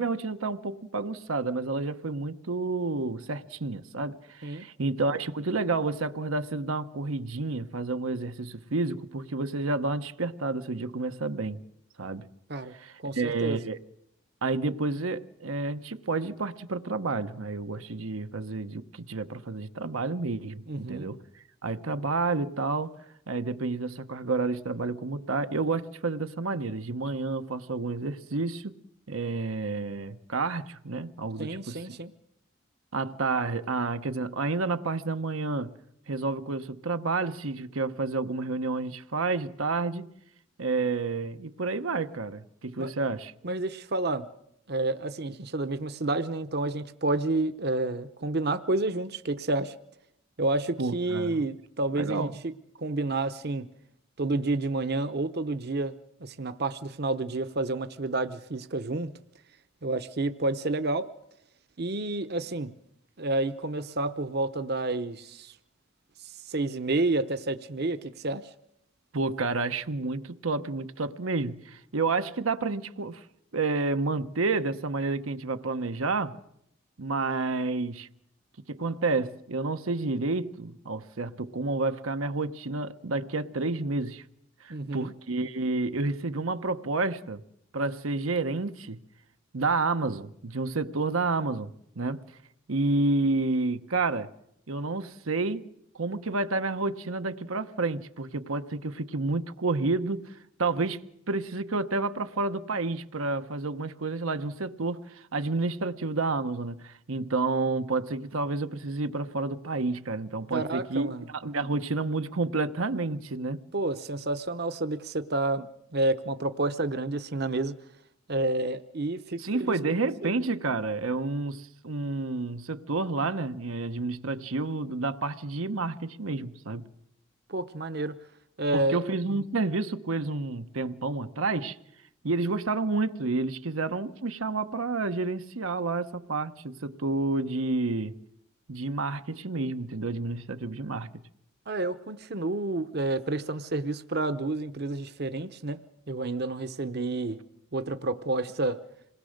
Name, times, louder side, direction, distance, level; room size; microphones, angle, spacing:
voice 1, 0.0-11.6 12.0-12.2 12.7-13.8 14.4-21.2 21.6-23.0 23.3-28.7 29.1-32.0 32.9-35.7 36.1-40.1 40.6-43.3 50.8-51.4 52.0-52.3 69.1-73.2 73.5-76.4 77.0-78.1 78.7-84.2 84.6-87.4 87.7-89.0 89.5-92.2 92.7-94.3 94.7-95.7 95.9-100.3 100.6-111.1 111.4-113.6 119.4-126.8 128.9-131.8 132.2-138.2 138.7-141.1, right 3 dB, 90° right, 1.0 m, -30 dB
voice 2, 13.0-13.6 20.7-21.1 31.4-32.1 42.8-42.9 43.4-44.3 44.7-49.8 50.4-52.5 52.8-53.7 54.2-59.1 59.8-61.1 61.8-62.7 63.2-65.5 66.5-68.5 84.7-85.1 110.5-111.3 113.7-117.7 118.3-119.9 120.2-120.4 127.5-128.1 128.6-129.0 141.7-145.8 146.1-147.4 147.7-148.8, right 2 dB, 50° right, 0.8 m, -30 dB
27.0 x 20.5 x 6.5 m
head